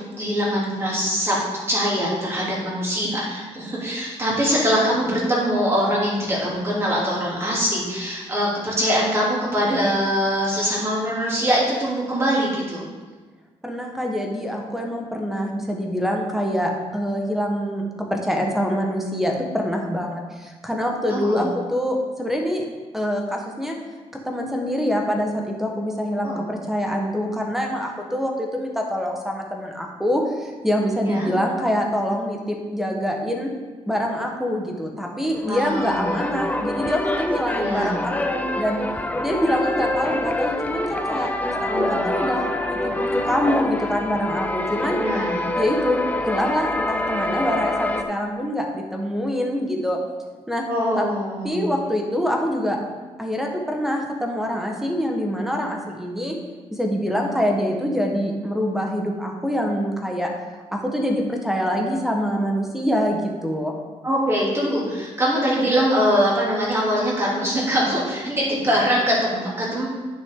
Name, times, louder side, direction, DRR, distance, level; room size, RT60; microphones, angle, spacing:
voice 1, 0.2-12.9 21.1-21.4 26.2-26.4 31.0-31.3 35.5-36.3 37.6-38.0 41.7-42.0 45.0-45.4 50.7-51.7 64.0-69.9, equal, 20° right, -6 dB, 3.0 m, -23 dB
voice 2, 13.6-22.6 22.9-23.8 24.2-33.5 33.9-38.8 39.2-45.0 45.6-46.0 46.3-50.0 50.5-50.6 50.9-51.1 51.4-52.8 53.2-56.3 56.7-60.3 60.7-63.7, equal, 5° right, 1 dB, 1.3 m, -25 dB
sound 1, 35.2-48.0, left 1 dB, 15° left, 0.6 m, -26 dB
10.0 x 6.3 x 3.8 m, 1.4 s
cardioid pair, 115°, 12 cm